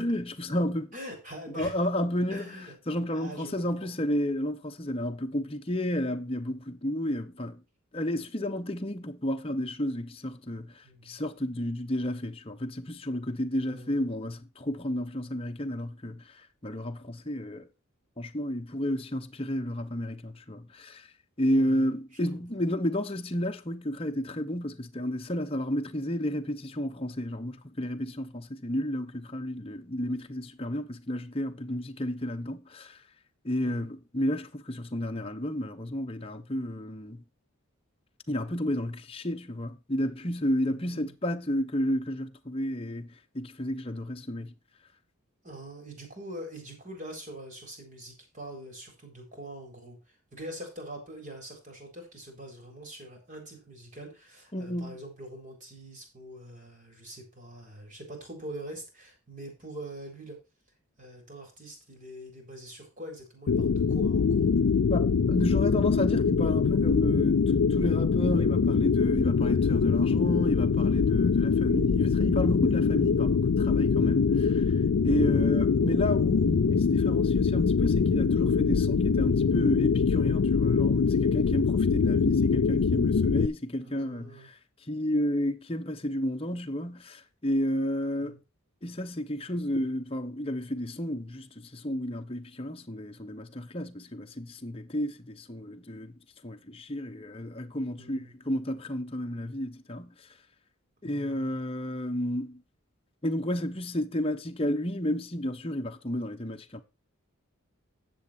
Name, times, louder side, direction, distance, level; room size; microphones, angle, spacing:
voice 1, 0.0-0.9 1.5-2.5 2.9-7.6 7.9-17.7 18.2-21.1 21.4-33.0 33.4-37.2 38.3-44.5 54.5-55.0 64.9-84.6 84.9-88.4 88.8-96.1 96.4-100.1 101.0-102.6 103.2-106.8, equal, 25° left, 0.9 m, -31 dB
voice 2, 0.9-1.7 2.3-2.7 3.1-3.9 10.8-11.2 13.6-14.0 21.5-21.9 33.6-33.9 40.6-41.1 45.4-50.0 50.3-60.4 61.0-64.5 75.3-75.6 83.8-84.5 88.2-88.4 98.0-98.3 101.0-101.5, right 1 dB, 35° right, 4.1 m, -44 dB
sound 1, 63.5-83.5, left 5 dB, 65° left, 0.4 m, -24 dB
10.5 x 7.9 x 4.4 m
head